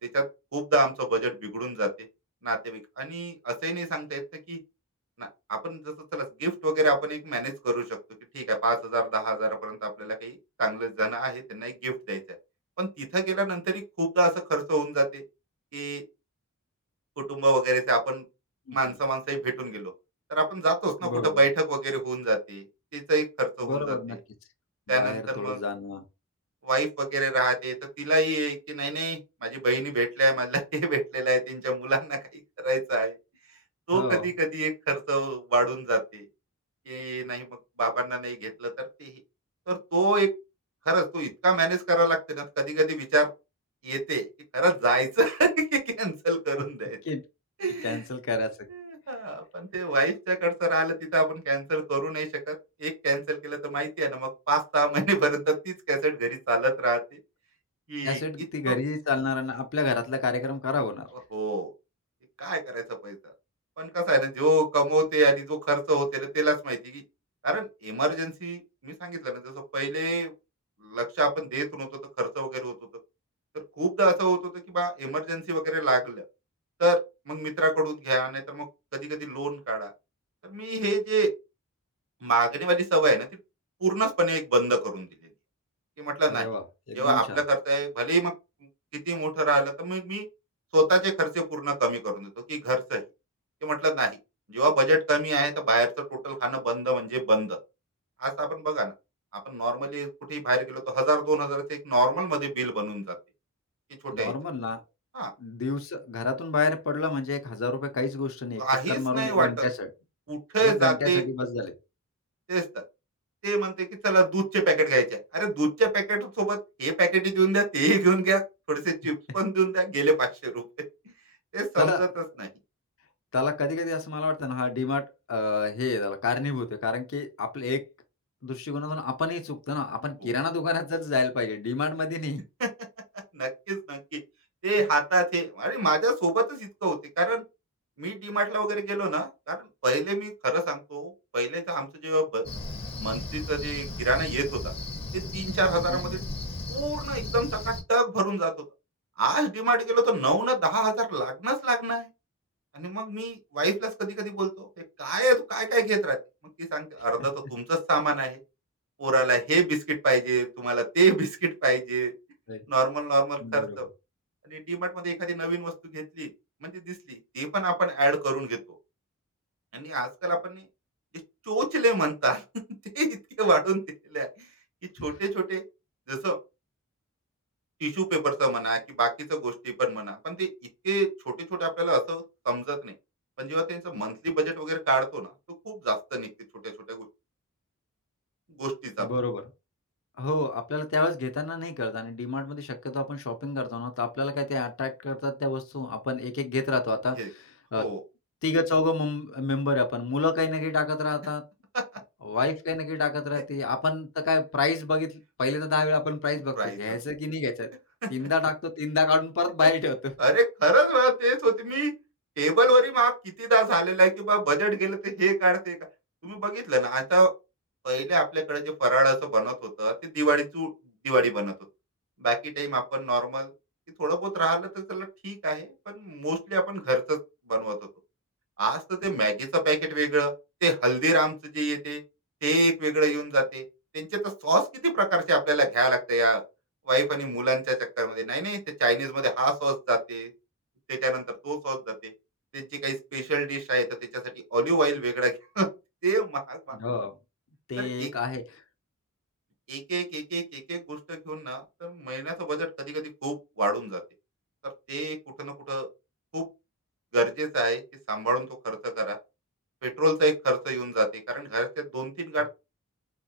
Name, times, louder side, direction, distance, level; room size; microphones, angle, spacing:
voice 1, 0.5-1.9 2.4-4.2 4.5-4.6 5.2-7.8 8.3-12.2 12.8-15.2 15.7-16.0 17.2-18.2 18.7-19.9 20.3-22.7 22.9-24.2 24.9-25.6 26.6-33.1 33.9-36.2 36.9-38.7 39.0-39.2 39.7-40.3 40.9-43.3 43.8-44.3 44.5-47.0 47.6-48.0 48.7-57.2 57.9-58.2 58.7-58.8 61.3-61.7 62.4-63.1 63.8-67.0 67.4-70.3 70.8-71.9 72.2-72.7 73.8-76.2 76.8-77.0 77.3-78.6 78.9-79.9 80.4-81.3 82.2-83.3 83.8-85.1 86.0-86.5 86.9-88.3 88.9-90.3 90.7-93.0 93.6-94.2 94.5-97.6 98.2-98.9 99.4-103.2 104.0-104.3 105.1-105.3 108.6-109.5 110.3-111.2 112.5-112.8 113.4-118.4 118.7-120.6 121.5-122.5 130.2-130.3 132.6-132.7 133.3-134.2 134.6-137.4 138.0-142.5 143.0-144.6 145.1-146.2 146.7-148.5 149.2-152.1 152.7-154.7 155.0-156.2 156.6-158.4 159.0-162.1 162.7-163.9 164.5-166.3 166.6-168.6 169.7-170.7 171.5-172.4 172.9-173.8 174.1-174.5 175.0-175.6 176.1-176.4 177.8-180.5 180.8-182.9 183.4-185.3 185.6-186.3 186.9-187.0 188.6-189.1 197.2-197.3 197.8-198.0 201.7-201.8 206.6-207.0 208.2-208.3 210.2-211.9 212.4-215.8 216.2-217.3 217.8-220.7 221.0-221.5 222.2-223.5 224.0-227.2 227.5-227.8 228.6-230.3 230.6-232.0 232.4-233.6 233.9-236.4 236.9-240.3 240.9-242.1 242.5-245.7 246.0-246.8 247.8-248.1 249.7-254.0 254.9-255.9 256.3-256.5 257.1-257.8 258.1-259.2 259.8-262.5, right 2 dB, 75° right, 0.9 m, -26 dB
voice 2, 21.0-21.4 23.6-24.2 24.9-26.0 33.9-34.2 47.0-47.2 47.8-48.7 58.0-61.1 86.3-86.6 86.9-87.4 104.1-104.8 105.4-108.6 108.9-109.9 110.6-111.7 121.8-122.0 123.3-127.8 128.4-132.4 145.9-146.1 162.5-162.6 163.4-163.8 189.0-189.4 190.2-197.9 198.4-201.4 202.2-207.7 208.1-210.0 216.2-216.4 246.7-247.1 247.7-248.4, left 3 dB, 70° left, 0.6 m, -28 dB
Cricket, 142.5-147.8, left 2 dB, 30° left, 0.5 m, -35 dB
3.5 x 2.4 x 2.7 m
head